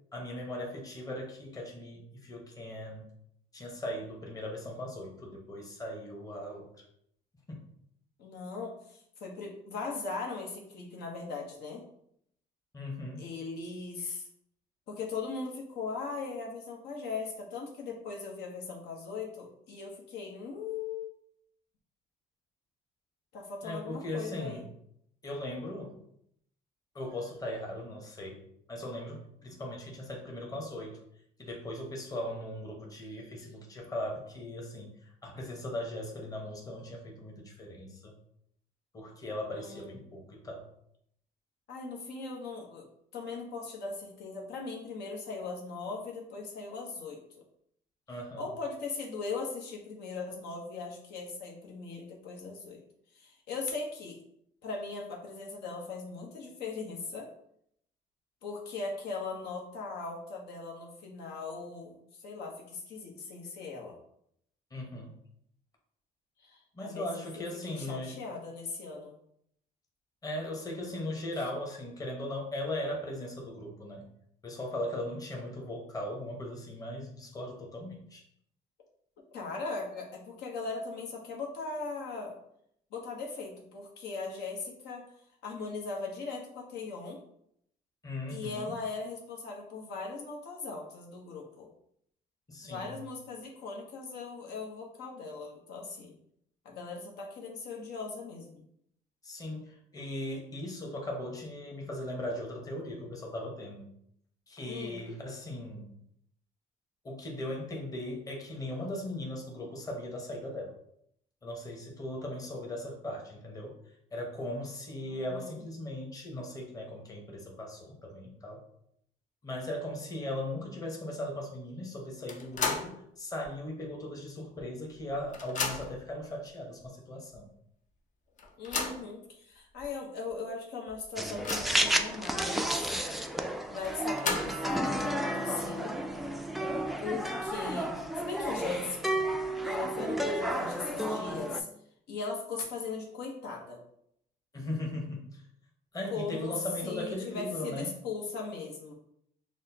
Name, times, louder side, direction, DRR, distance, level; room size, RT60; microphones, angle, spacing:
voice 1, 0.1-3.1 3.5-6.7 7.5-7.7 12.7-13.3 23.6-24.7 25.2-26.0 26.9-28.4 28.7-31.0 31.4-38.2 38.9-40.7 48.1-48.5 64.7-65.2 66.7-68.2 70.2-74.1 74.4-78.2 88.0-88.7 92.5-92.9 99.2-103.9 104.5-105.9 107.0-110.7 111.4-113.8 114.1-118.6 119.4-127.5 144.5-145.4 145.9-147.9, left 1 dB, 20° left, 0 dB, 1.0 m, -38 dB
voice 2, 8.2-11.8 13.2-14.3 14.9-21.1 23.3-24.6 39.5-39.9 41.7-42.8 43.1-47.2 48.4-52.8 53.1-54.2 54.6-57.3 58.4-62.0 62.2-64.0 66.4-69.1 79.3-82.4 82.9-85.0 85.4-87.2 88.3-91.7 92.6-96.1 96.6-98.6 104.6-105.0 115.0-115.6 128.6-133.0 133.7-135.9 137.0-139.2 139.6-141.7 142.1-143.8 146.1-146.5 146.8-148.9, left 4 dB, 75° left, 0 dB, 0.9 m, -39 dB
sound 1, 122.3-123.0 123.4-123.5 124.6-124.7 125.0-126.1 126.8-126.9 127.3-127.4 128.4-129.1 129.8-129.9 130.3-130.4 130.9-131.9 133.8-134.8, left 4 dB, 45° left, 0.6 m, -34 dB
sound 2, 131.2-141.6, right 1 dB, ahead, 0.3 m, -32 dB
6.2 x 2.1 x 2.8 m, 0.71 s
cardioid pair, 110°, 17 cm